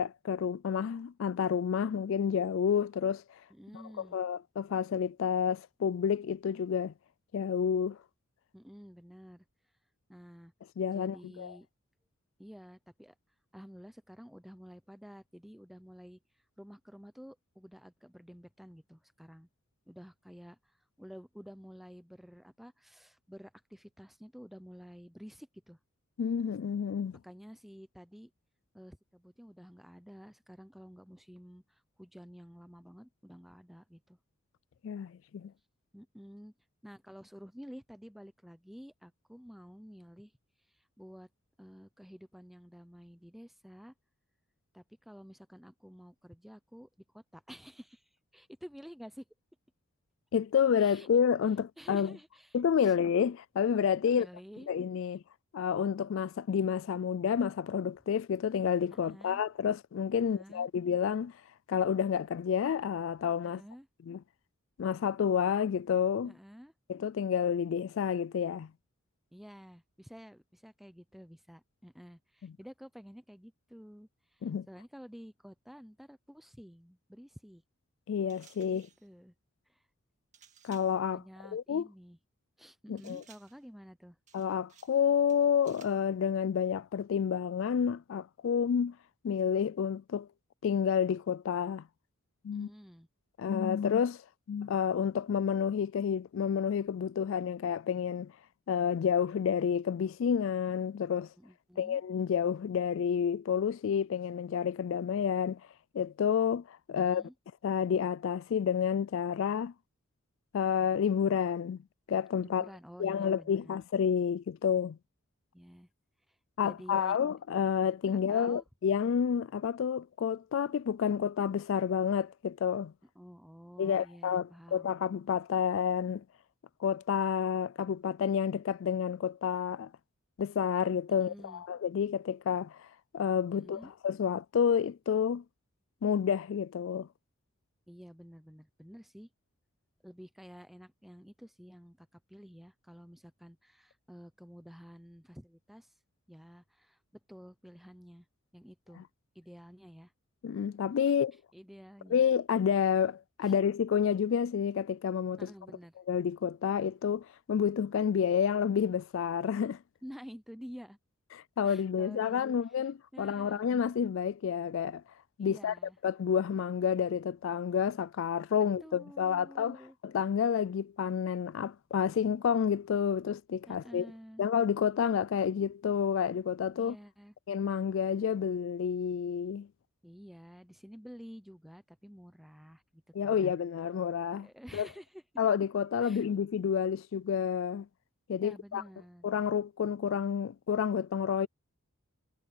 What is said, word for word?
ke rumah antar rumah mungkin jauh, terus mau ke Mmm. ke fasilitas publik itu juga jauh. Mhm, benar. Nah, Akses jalan jadi juga. iya, tapi a alhamdulillah sekarang udah mulai padat. Jadi udah mulai rumah ke rumah tuh udah agak berdempetan gitu sekarang. Udah kayak udah udah mulai ber apa beraktivitasnya tuh udah mulai berisik gitu. Mmm, mhm mhm. Makanya si tadi eh, si kabutnya udah nggak ada. Sekarang kalau nggak musim hujan yang lama banget udah nggak ada gitu. Ya sih. Mm-mm. Nah, kalau suruh milih tadi balik lagi, aku mau milih buat eh, kehidupan yang damai di desa. Tapi kalau misalkan aku mau kerja, aku di kota. Itu milih gak sih? Itu berarti untuk, mmm, itu milih, tapi berarti Oh, lebih milih. ke ini, eee, untuk masa di masa muda, masa produktif gitu tinggal di kota, Heeh, terus mungkin bisa heeh, dibilang kalau udah nggak kerja, eee, atau masa heeh, masa tua gitu, heeh. itu tinggal di desa gitu ya? Iya, bisa bisa kayak gitu, bisa. Heeh. Jadi aku pengennya kayak gitu. Soalnya kalau di kota ntar pusing, berisik, Iya sih, gitu. kalau Banyak aku ini. Mm-mm. mhm. Kalau kakak gimana tuh? Kalau aku eh, dengan banyak pertimbangan, aku milih untuk tinggal di kota. Mm. Eh, terus eh, untuk memenuhi kehid- memenuhi kebutuhan yang kayak pengen eh, jauh dari kebisingan, terus Mm-mm. pengen jauh dari polusi, pengen mencari kedamaian, itu eh, Mm-mm. bisa diatasi dengan cara eh, liburan ke tempat Liburan. Oh yang iya lebih benar. asri gitu. Ya. Atau Jadi eh, tinggal atau yang apa tuh kota tapi bukan kota besar banget gitu. oh, oh Tidak iya iya paham. kota kabupaten, kota kabupaten yang dekat dengan kota besar gitu misal. Mm-mm. Jadi ketika eh, butuh Mm-mm. sesuatu itu mudah gitu. Iya benar-benar benar sih. Lebih kayak enak yang itu sih yang kakak pilih ya. Kalau misalkan eh, kemudahan fasilitas ya betul pilihannya yang itu idealnya ya. Mm, tapi tapi Idealnya. ada ada risikonya juga sih ketika Heeh, memutuskan untuk bener. tinggal di kota itu membutuhkan biaya yang lebih besar. Nah itu dia. Kalau di Kalau desa kan di mungkin Heeh, orang-orangnya masih baik ya, kayak bisa iya dapat buah mangga dari tetangga sakarung gitu misal, atau betul. tetangga lagi panen apa singkong gitu terus dikasih. Heeh, Yang kalau di kota nggak kayak gitu, kayak di kota tuh iya. pengen mangga aja beli. Iya, di sini beli juga tapi murah gitu Ya, oh iya kan. benar murah. Terus kalau di kota lebih individualis juga, jadi Nah, kurang bener. kurang rukun, kurang kurang gotong royong.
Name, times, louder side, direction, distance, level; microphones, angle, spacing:
voice 1, 0.0-3.2 4.1-6.9 7.3-8.0 10.8-11.6 26.2-27.2 34.8-35.5 50.3-52.1 52.5-54.3 54.7-55.2 55.5-61.3 61.7-63.6 64.1-64.2 64.8-66.3 66.9-68.7 72.4-72.5 74.4-74.7 78.1-78.9 80.6-81.2 81.5-81.9 82.9-83.2 84.3-89.0 89.2-90.3 90.6-91.8 92.4-92.7 93.4-94.2 94.5-98.3 98.7-101.3 101.8-105.6 105.9-107.2 107.6-109.7 110.5-111.8 112.1-112.7 113.0-115.0 116.6-122.9 123.8-126.2 126.8-129.9 130.4-132.9 133.1-135.4 136.0-137.1 150.4-151.4 152.1-155.5 156.1-159.8 161.3-165.0 165.4-165.7 166.0-169.8 170.0-174.1 174.4-176.9 177.5-179.7 183.1-184.5 184.7-184.9 185.4-187.9 188.3-188.8 189.2-191.5, left 7 dB, 60° left, 0.3 m, -29 dB
voice 2, 3.5-4.2 8.5-9.4 10.1-10.5 10.9-11.7 12.4-13.1 13.5-16.2 16.6-19.5 19.9-25.8 27.2-28.3 28.7-34.2 35.9-36.5 36.8-40.3 40.7-41.3 41.6-43.9 44.7-46.9 47.1-49.2 50.8-51.1 51.8-52.9 54.0-54.7 58.9-59.4 60.2-60.7 63.4-63.9 66.2-66.7 69.3-77.6 78.7-79.3 79.7-79.8 81.1-82.2 82.6-84.2 92.5-93.1 101.4-102.0 107.0-107.3 112.4-113.8 115.5-115.9 116.6-117.2 118.1-118.6 123.1-124.9 131.2-131.6 133.5-133.9 137.9-139.3 140.0-145.9 146.3-147.0 147.3-148.3 148.5-149.0 149.3-150.1 151.1-151.2 151.5-152.2 153.4-153.5 155.4-155.9 160.0-161.0 161.6-162.6 163.1-163.6 165.4-166.0 168.8-169.9 173.7-174.4 176.8-177.3 180.0-183.5 184.4-185.2 186.0-186.3 188.4-189.3, equal, ahead, 0.7 m, -51 dB
sound 1, 78.3-79.1 80.3-81.0 83.0-83.7 84.3-85.0 85.3-86.1, right 8 dB, 35° right, 2.0 m, -60 dB
head